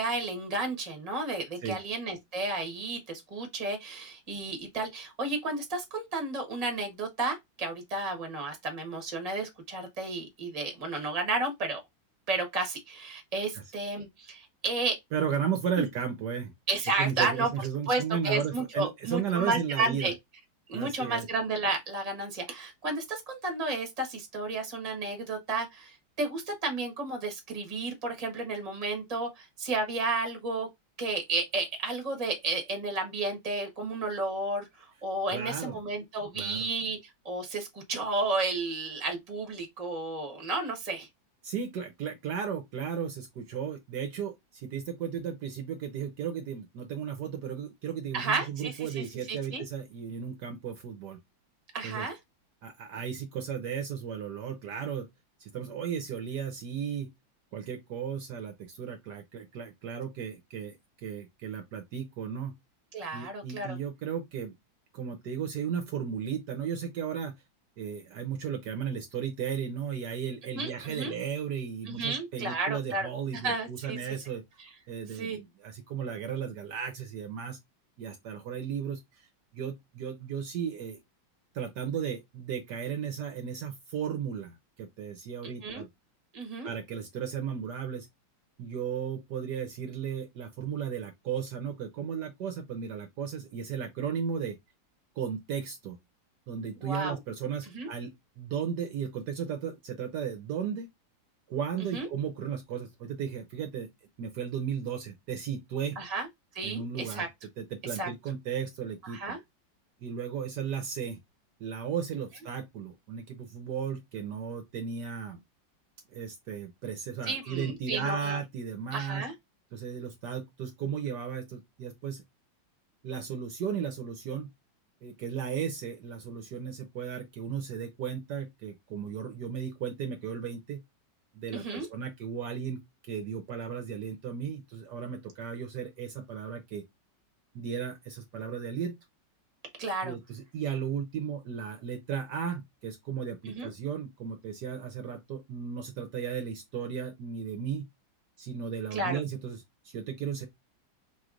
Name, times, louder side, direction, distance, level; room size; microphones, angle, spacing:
voice 1, 0.0-11.8 12.3-14.9 15.8-15.9 16.7-17.5 17.9-20.1 20.7-30.7 31.0-37.0 37.2-41.1 48.1-49.6 51.7-52.2 62.9-63.8 70.5-71.1 71.9-73.1 73.3-74.2 74.6-74.7 75.1-75.4 85.4-85.8 86.3-86.7 96.8-97.2 97.7-97.9 101.9-102.1 106.0-106.3 106.5-107.3 107.9-108.1 109.1-109.4 117.3-118.4 118.9-119.3 131.5-131.9 139.8-140.1 143.4-143.7 148.9-149.2, right 3 dB, 25° right, 1.1 m, -32 dB
voice 2, 15.1-16.5 17.0-20.1 20.7-21.2 35.3-35.8 36.3-36.7 41.4-51.2 51.8-52.1 52.6-55.1 55.4-57.1 57.5-62.5 63.1-64.5 64.9-67.3 67.8-74.4 74.9-77.6 78.0-79.3 79.5-81.0 81.5-85.9 86.6-88.1 88.6-94.6 95.2-96.0 96.5-100.9 101.5-103.9 104.2-106.0 106.6-107.3 107.6-109.4 110.0-111.2 111.6-115.4 116.1-119.2 119.7-122.2 123.0-124.5 125.0-130.8 131.3-132.8 133.0-136.8 137.5-138.9 140.0-147.8 148.4-150.5, right 7 dB, 70° right, 1.2 m, -35 dB
4.7 x 3.2 x 2.5 m
omnidirectional pair, 2.1 m